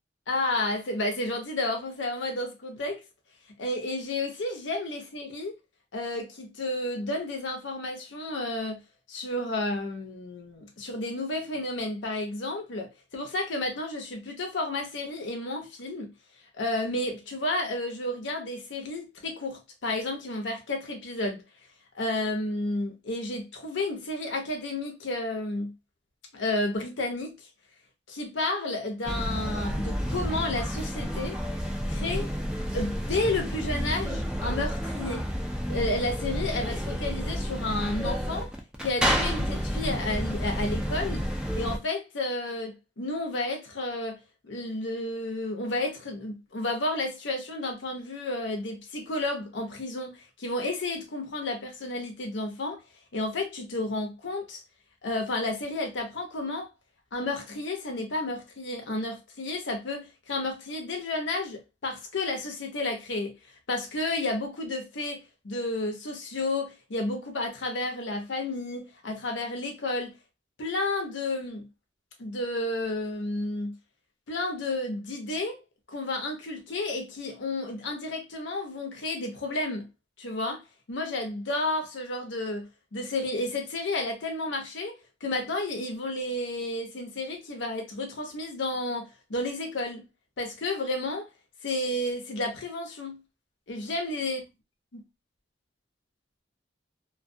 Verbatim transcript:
Ah, c'est bah, c'est gentil d'avoir pensé à moi dans ce contexte. Et, et j'ai aussi, j'aime les séries euh, qui te donnent des informations euh, sur, euh, sur des nouveaux phénomènes, par exemple. C'est pour ça que maintenant je suis plutôt format série et moins film. Euh, mais tu vois, euh, je regarde des séries très courtes, par exemple, qui vont faire quatre épisodes. Euh, et j'ai trouvé une série académique euh, euh, britannique qui parle d'un, de comment la société crée euh, dès le plus jeune âge un meurtrier. Euh, la série, elle va se focaliser sur un enfant qui a tué une petite fille à, à- à l'école. Et en fait, euh, nous, on va être, euh, le, on va être, on va voir la situation d'un point de vue euh, des psychologues en prison qui vont essayer de comprendre la personnalité de l'enfant. Et en fait, tu te rends compte, euh, enfin, la série, elle t'apprend comment un meurtrier, ça n'est pas meurtrier. Un meurtrier, ça peut créer un meurtrier dès le jeune âge parce que la société l'a créé. Parce qu'il y a beaucoup de faits de sociaux, il y a beaucoup à travers la famille, à travers l'école, plein de, de, plein de, d'idées qu'on va inculquer et qui ont, indirectement vont créer des problèmes, tu vois. Moi, j'adore ce genre de, de série. Et cette série, elle a tellement marché que maintenant, ils, ils vont les... c'est une série qui va être retransmise dans, dans les écoles. Parce que vraiment, c'est, c'est de la prévention. Et j'aime les...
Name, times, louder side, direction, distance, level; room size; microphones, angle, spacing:
voice 1, 0.3-3.0 3.6-5.6 5.9-8.8 9.1-16.1 16.5-21.4 21.9-25.7 26.3-27.3 28.1-31.4 31.9-32.3 32.7-35.3 35.7-38.5 38.8-41.3 41.5-52.8 53.1-54.6 55.0-56.7 57.1-63.4 63.7-70.2 70.6-71.7 72.2-73.7 74.3-75.6 75.9-79.9 80.2-80.6 80.9-90.0 90.4-91.2 91.6-93.2 93.7-94.4, left 2 dB, 75° left, 0.7 m, -31 dB
sound 1, 29.0-41.8, equal, 5° right, 0.4 m, -30 dB
2.2 x 2.2 x 2.5 m
head